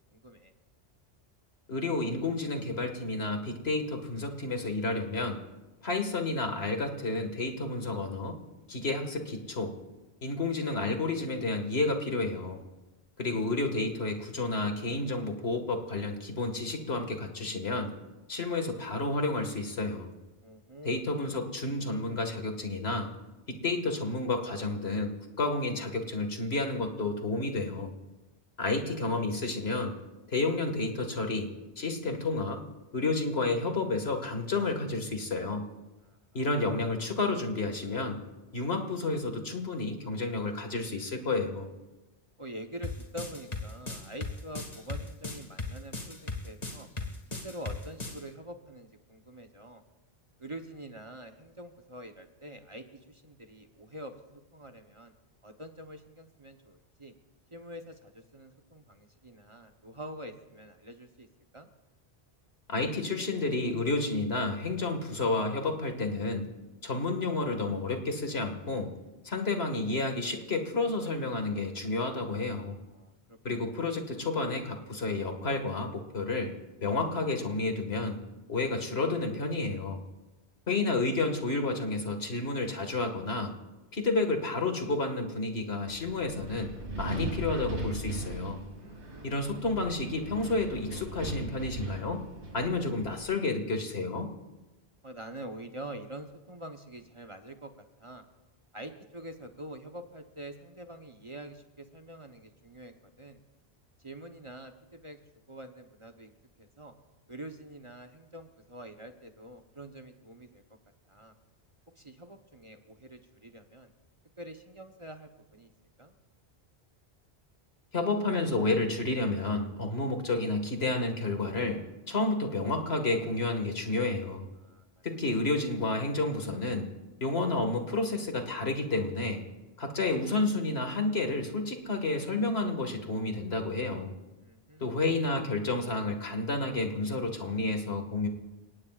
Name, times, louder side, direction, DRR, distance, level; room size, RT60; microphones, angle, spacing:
voice 1, 0.1-0.5 20.4-21.1 36.0-36.4 37.1-37.3 42.4-46.9 47.3-49.8 50.4-55.1 55.4-57.1 57.5-61.3 61.5-61.7 72.9-73.4 73.7-73.9 88.8-89.4 95.0-98.2 98.7-103.4 104.0-105.2 105.5-106.3 106.6-106.9 107.3-110.6 111.1-111.3 112.0-113.9 114.4-115.7 116.0-116.1 124.6-125.3 134.4-135.0, right 1 dB, 30° right, 4 dB, 1.0 m, -46 dB
voice 2, 1.7-5.4 5.8-8.4 8.7-9.8 10.2-12.6 13.2-17.9 18.3-20.1 20.8-23.1 23.5-27.9 28.6-30.0 30.3-32.6 32.9-35.7 36.3-38.2 38.5-41.7 62.7-66.5 66.8-68.9 69.2-72.8 73.4-76.5 76.8-78.2 78.5-80.0 80.7-83.5 83.9-88.6 89.2-92.3 92.5-94.3 117.9-124.5 125.0-126.9 127.2-129.4 129.8-134.1 134.8-138.3, left 2 dB, 65° left, 4 dB, 2.2 m, -30 dB
sound 1, 42.8-48.2, left 3 dB, 35° left, 1.8 m, -37 dB
Wind, 85.9-93.2, right 1 dB, 85° right, 2.8 m, -39 dB
29.5 x 18.0 x 2.5 m, 1.1 s
omnidirectional pair, 1.1 m